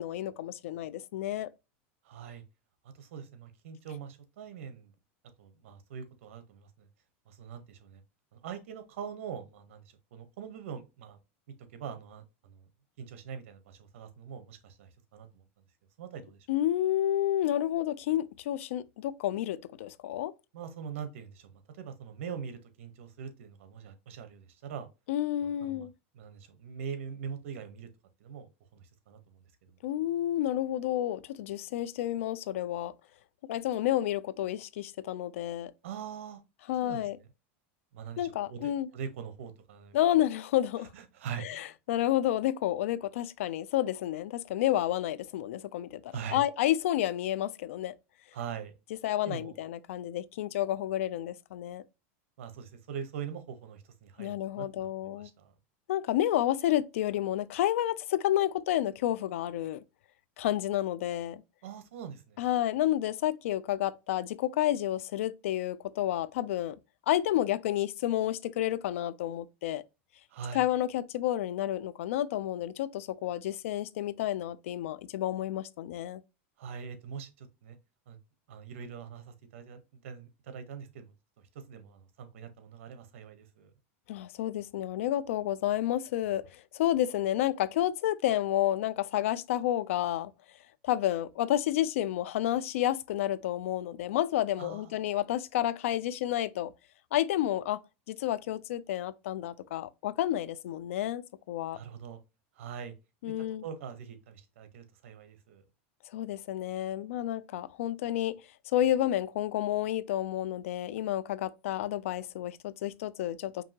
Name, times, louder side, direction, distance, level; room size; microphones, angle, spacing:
voice 1, 0.0-1.5 16.5-20.3 25.1-25.9 29.8-32.9 33.5-35.7 36.7-37.2 38.2-38.9 39.9-40.9 41.4-47.9 49.0-51.8 54.2-55.3 55.9-59.8 60.4-61.4 62.4-66.8 67.1-69.8 70.5-76.2 84.1-90.3 90.8-96.7 97.1-97.8 98.1-101.8 103.2-103.6 106.1-108.4 108.7-113.6, left 12 dB, 85° left, 0.4 m, -30 dB
voice 2, 2.0-2.4 2.8-4.9 5.4-6.9 7.3-8.0 8.3-9.8 10.1-11.2 11.7-12.7 13.0-15.4 16.0-16.4 20.5-24.9 25.4-25.9 26.1-27.9 28.2-29.8 35.8-36.4 36.8-37.3 37.9-40.0 40.9-41.7 46.1-46.4 48.3-48.7 49.2-49.6 52.4-55.5 61.6-62.4 70.3-70.6 76.6-77.8 78.1-78.2 78.5-81.1 81.7-83.7 94.6-95.0 101.7-102.2 102.6-102.9 103.3-105.6, right 7 dB, 85° right, 0.9 m, -43 dB
5.3 x 2.7 x 2.8 m
supercardioid pair, 145°, 7 cm